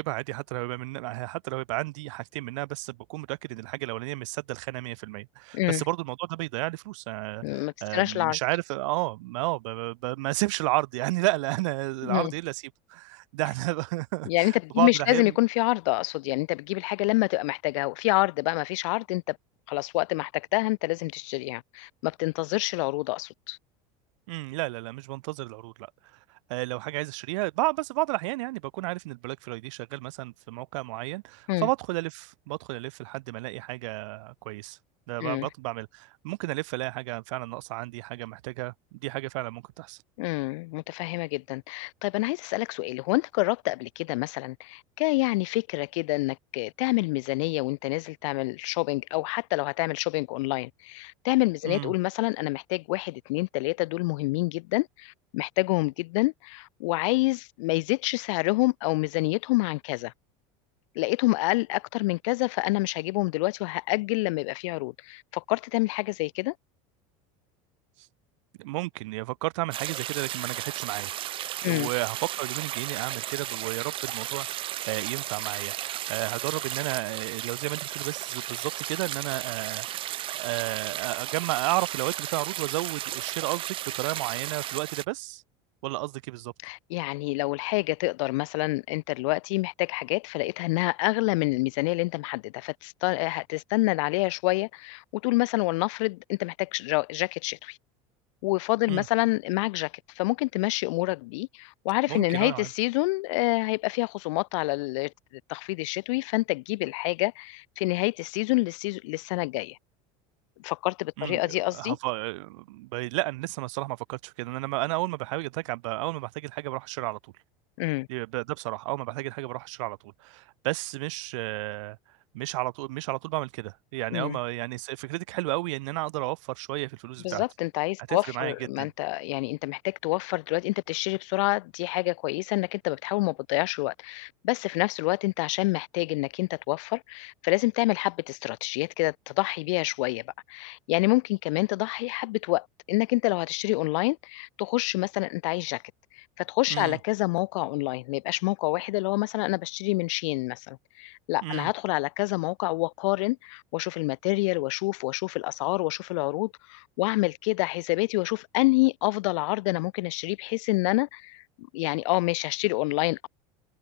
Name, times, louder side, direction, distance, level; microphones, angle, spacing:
voice 1, 0.0-12.6 12.9-15.3 24.3-25.9 26.5-34.8 35.1-40.0 51.6-51.9 68.6-71.1 71.6-85.4 85.8-86.5 98.9-99.0 102.1-102.7 111.2-117.3 118.1-122.0 122.3-127.4 128.1-128.9 146.7-147.0 151.4-151.7, right 22 dB, 80° right, 1.4 m, -32 dB
voice 2, 7.4-8.4 12.0-12.3 14.3-19.4 19.7-23.6 31.5-31.7 35.2-35.5 40.2-60.1 61.0-66.5 71.6-71.9 86.6-97.8 98.4-105.1 105.5-109.8 110.6-112.0 117.8-118.1 124.1-124.4 127.2-140.2 140.5-145.8 146.1-163.3, left 23 dB, 80° left, 0.7 m, -27 dB
sound 1, 69.7-85.0, right 13 dB, 35° right, 1.0 m, -34 dB
supercardioid pair, 155°, 16 cm